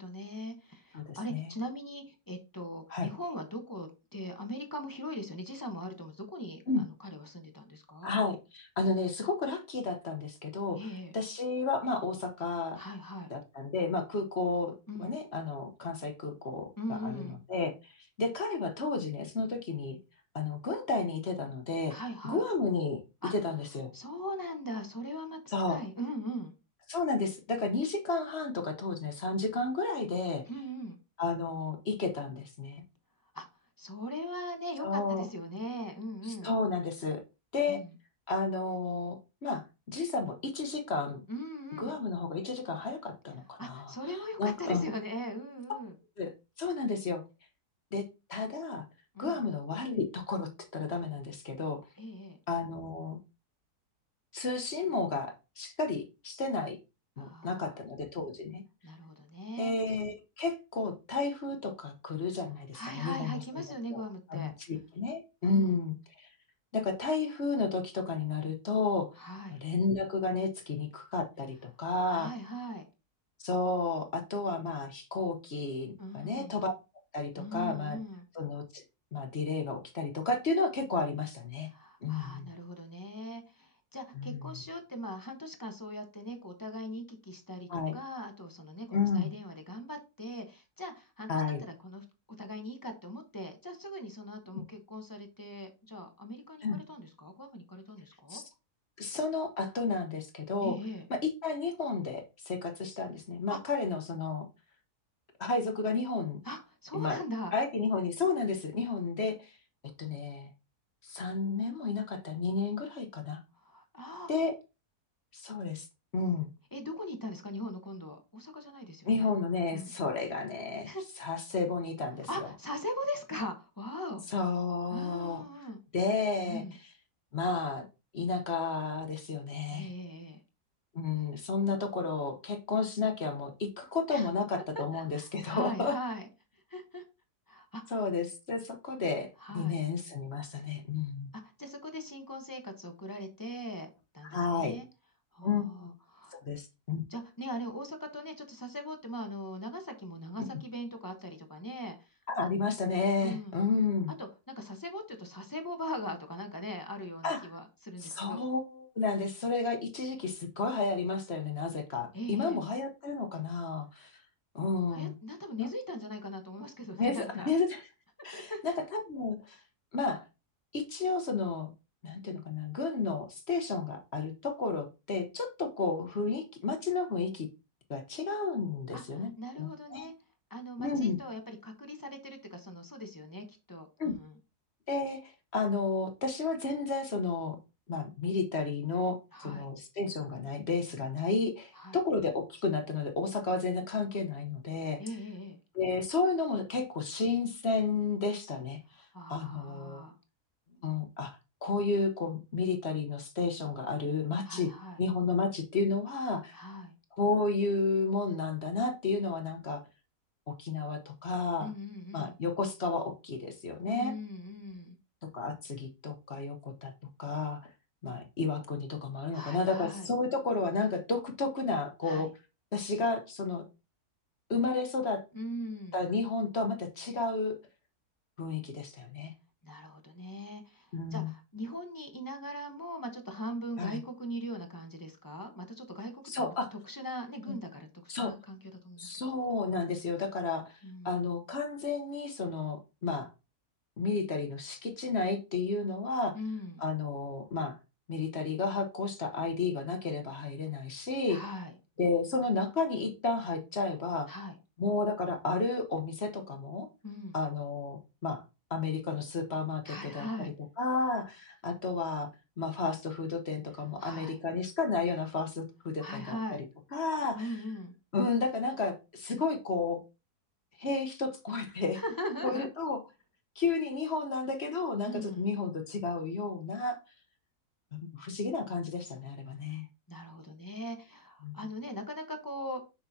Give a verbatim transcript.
とね。そうであれ、ちすね。なみに、えっと、はい。日本はどこで、アメリカも広いですよね、時差もあると思うどこに、うん。あの、彼は住んでたんですか？はい。あのね、すごくラッキーだったんですけど、ええ。私は、ま、大阪はいはい。だったんで、ま、空港うん。はね、あの、関西空港うんがあるうん。ので、で、彼は当時ね、その時に、あの、軍隊にいてたので、はいはい。グアムにいあ、てたんですよ。そうなんだ。それはまた近い。そう。うんうん。そうなんです。だからにじかんはんとか当時ね、さんじかんぐらいで、うんうん。あの、行けたんですね。あ、それはね、良かったですそう。よね。うんうん。そうなんです。で、うん。あの、ま、時差もいちじかん、うんうん。グアムの方がいちじかん早かったのかあ、な。それは良かったですなんかうん。よね。うんうん。そうでそうなんですよ。で、ただ、グアムうん。の悪いところって言ったらダメなんですけど、ええええ。あの通信網がしっかりしてないのなかったあので、当時ね。あ、なるほどね。で、結構台風とか来るじゃないですか、ま、日はいはいはい、本もそう来ますよね、グアだけど、ムって。あの地域ね。ううん。ん。だから台風の時とかになると、はい。連絡がね、つきにくかったりとかはいはい。そう、あとは、まあ、飛行機うがね、ん。飛ばったりうんとか、ま、うん。その、ちま、ディレイが起きたりとかっていうのは結構ありましたね。うんうああ、なん。るほどね。じゃ、結婚うん。しようって、まあ、半年間そうやってね、こう、お互いに行き来したりとはい。か、あとそのね、国際うん。電話で頑張って、じゃ、半年経ったはい。らこのふお互いにいいかって思って、じゃ、すぐにその後もうん。結婚されて、じゃあ、アメリカに行かれうん。たんですか？グアムに行かれたんですか？すその後なんですけど、ええええ。ま、一旦日本で生活したんですね。ま、あ彼のその配属が日本あ、そうなま、んだ。あえて日本にそうなんです。日本で、えっとね、さんねんもいなかった、にねんぐらいかな。ああ。でそうです。うん。え、どこに行ったんですか？日本の今度は。大阪じゃないですよ日ね？本のね、うん。それがね、佐世保にいたんですあ、よ。佐世保ですか。わお。うんそうんうん。う。で、うん。まあ、田舎ですよええね。ええええ。うん、そんなところ、結婚しなきゃもう行くこともなかったと思うんですけど。はいはい。あ。そうです。で、そこでにはい。ねん住みましたね。うん。あ、じゃ、そこで新婚生活送られてたんですね。はい。うん、はあ。そうです。うん。じゃ、ね、あれ、大阪とね、ちょっと佐世保って、ま、あの、長崎も長うんうん。崎弁とかあったりとかね。あ、ありましたね。ううん。あん。と、なんか佐世保っていうと佐世保バーガーとかなんかね、あるような気あ、はするんですけど。そうなんです。それが一時期すっごい流行りましたよね、なぜか。ええ今もええ。流行ってるのかな。うはやん。な多分根付いたんじゃないかなと思いますけどね、ねずあ、なんか。ねずなんか多分、ま、一応その、なんていうのかな、軍のステーションがあるところって、ちょっとこう雰囲気街の雰囲気が違うんであ、すよね、なるほどね。ね。あの、うん。街とやっぱり隔離されてるっていうか、その、そうですよね、きっと。うんうん。うん。で、あの、私は全然その、ま、ミリタリーのそはい。のステーションがない、ベースがないはい。ところでおっきくなったので、大阪は全然関係ないので、ええええええ。で、そういうのも結構新鮮でしたね。あの、ああ。うん、あ、こういうこうミリタリーのステーションがある街、はいはい。日本の街っていうのは、はい。こういうもんなんだなっていうのはなんか、沖縄とうんうんうか、ま、ん。横須賀はおっきいですようんうね。ん。とか厚木とか横田とか、ま、岩国とかもあるのかはいな。だからはい。そういうところはなんか独特なこう、はい。私がその生まれ育っうん。た日本とはまた違う雰囲気でしたよね。なるほどね。じゃ、うん。日本にいながらも、ま、ちょっと半分外はい。国にいるような感じですか？またちょっと外国ってそう、またあ、特殊なね、うん。軍だから特殊そう。な環境だと思いますけど。そうなんですよ。だから、うん。あの、完全にその、ま、ミリタリーの敷地内っていうのは、うん。あの、ま、ミリタリーが発行した ID がなければ入れないし、はい。で、その中に一旦入っちゃえば、はい。もうだからあるお店とかも、うん。あの、ま、アメリカのスーパーマーケットであったはいはい。りとか、あとは、ま、ファーストフード店とかもアメはい。リカにしかないようなファーストフード店があっはいはい。たりとか、うんうん。うん、だからなんかすごいこう、塀一つ越えて越えると、急に日本なんだけど、なんかちょっとうん。日本と違うような、うん、不思議な感じでしたね、あれはね。なるほどね。うん。あのね、なかなかこう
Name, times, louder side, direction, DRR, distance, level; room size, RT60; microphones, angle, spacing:
voice 1, 0.0-8.1 10.7-11.1 12.8-13.3 14.9-15.1 16.8-17.4 21.9-22.4 23.2-23.3 23.9-25.4 25.7-26.5 30.5-31.0 33.3-33.5 33.8-36.5 37.7-37.9 41.3-42.0 43.6-45.9 49.1-49.4 52.0-52.4 57.2-57.7 58.8-59.7 62.7-64.5 65.4-65.8 69.2-69.6 72.1-72.8 76.0-76.6 77.4-78.2 81.7-92.0 92.4-98.4 100.6-101.1 103.5-103.6 106.4-107.5 113.6-114.3 116.7-119.3 119.7-119.9 120.8-121.0 122.3-124.2 124.9-125.8 126.4-126.8 129.7-130.4 134.1-134.3 134.7-136.3 136.7-137.0 137.5-137.9 139.4-139.8 141.4-143.9 144.1-144.8 145.3-146.4 147.1-152.1 153.2-153.5 154.2-158.4 162.1-162.6 164.9-167.5 168.3-168.6 178.9-180.1 180.5-184.3 189.3-189.7 191.7-192.0 195.0-195.6 199.1-200.1 204.4-205.0 206.5-206.9 211.6-212.4 213.8-215.0 219.3-220.1 222.0-222.3 225.3-226.0 229.6-239.1 240.8-241.1 246.3-246.8 251.3-251.7 254.3-254.5 257.0-257.4 259.8-260.5 264.0-264.4 266.0-266.6 267.3-267.9 271.9-272.7 275.0-275.5 279.7-279.8 280.1-282.8, left 1 dB, 15° left, 5 dB, 0.8 m, -40 dB
voice 2, 0.9-1.5 2.9-3.1 6.7-6.8 8.0-10.9 11.1-12.8 13.3-20.0 20.3-22.0 22.2-23.0 23.3-23.9 25.5-25.8 26.9-30.4 31.2-32.8 34.8-35.2 36.3-37.2 37.5-37.8 38.3-41.2 41.8-43.9 44.4-44.9 46.2-46.3 46.6-47.2 47.9-48.0 48.3-48.9 49.2-51.8 52.5-53.2 54.3-56.8 57.2-58.6 59.6-63.4 63.9-64.0 64.3-66.3 66.7-69.1 69.5-72.3 73.4-76.7 77.1-78.0 78.3-78.8 79.1-81.7 82.0-82.5 84.2-84.5 87.7-88.0 88.9-89.3 91.3-91.6 94.5-94.6 96.6-96.8 98.3-98.4 99.0-100.8 101.1-104.5 105.4-106.4 106.9-107.2 107.5-109.5 110.0-110.5 111.0-113.4 114.3-114.5 115.3-115.9 116.1-116.5 119.0-120.9 121.2-122.5 124.3-125.4 125.9-126.6 127.3-127.9 128.1-129.9 130.9-135.9 137.9-139.3 139.5-141.3 144.3-144.7 145.4-145.9 146.3-147.0 152.3-154.1 157.2-157.5 158.0-164.1 164.5-165.1 165.6-165.7 167.0-167.8 168.2-169.6 169.9-170.2 170.7-171.7 172.0-177.5 177.9-179.3 179.6-180.1 180.8-181.2 184.0-184.1 184.9-187.6 187.9-195.0 195.7-198.8 199.3-200.0 200.8-204.7 205.0-206.6 207.2-209.8 210.5-211.7 212.1-214.1 215.3-216.9 217.2-217.7 218.0-222.3 222.7-223.6 224.5-225.2 225.9-227.6 228.4-229.3 230.9-231.3 233.8-234.0 236.2-236.7 238.1-238.3 239.0-240.8 241.0-243.3 244.0-246.3 246.8-247.8 248.1-251.4 252.0-254.3 254.8-256.9 257.3-258.4 258.7-260.3 260.8-262.3 262.6-266.4 266.9-267.5 268.1-270.0 270.8-272.0 272.4-273.0 273.6-277.0 277.9-279.9 281.4-281.5, left 4 dB, 45° left, 6 dB, 1.1 m, -32 dB
6.6 x 5.7 x 2.7 m, 0.27 s
omnidirectional pair, 1.7 m